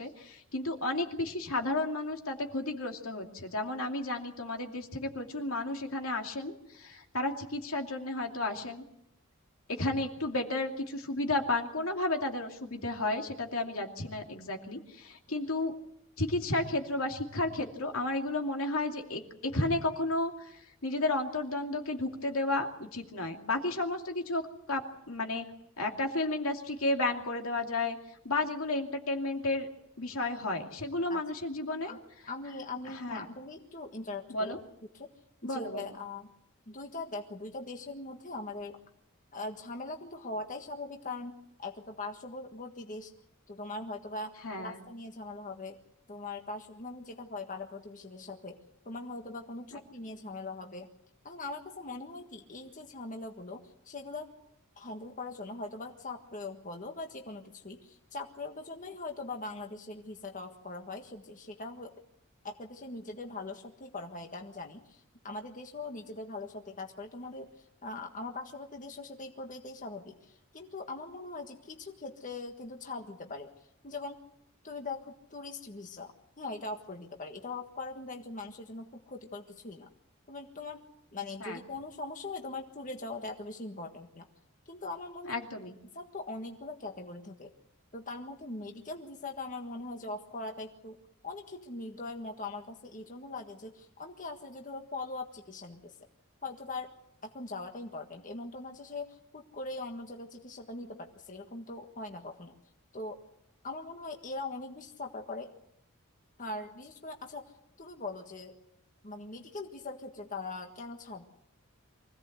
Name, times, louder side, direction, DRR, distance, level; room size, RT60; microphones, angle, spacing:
voice 1, 0.0-8.8 9.7-15.7 16.2-24.4 24.7-25.4 25.8-28.0 28.2-29.7 30.0-31.9 33.0-33.2 34.3-34.6 35.4-35.9 44.4-44.8 81.4-81.6 85.3-85.8, left 2 dB, 75° left, 3 dB, 2.6 m, -32 dB
voice 2, 32.3-34.5 34.9-35.1 35.4-36.3 36.7-38.8 39.3-43.1 43.5-45.8 46.1-48.6 48.8-50.9 51.2-54.3 54.8-61.9 62.4-74.2 74.6-79.9 80.3-80.8 81.1-84.3 84.7-85.4 85.9-87.5 87.9-91.0 91.2-96.0 96.4-96.9 97.2-102.5 102.9-103.2 103.6-105.5 106.4-108.5 109.0-111.3, left 3 dB, 40° left, 3 dB, 1.6 m, -41 dB
25.0 x 16.5 x 8.1 m, 0.78 s
head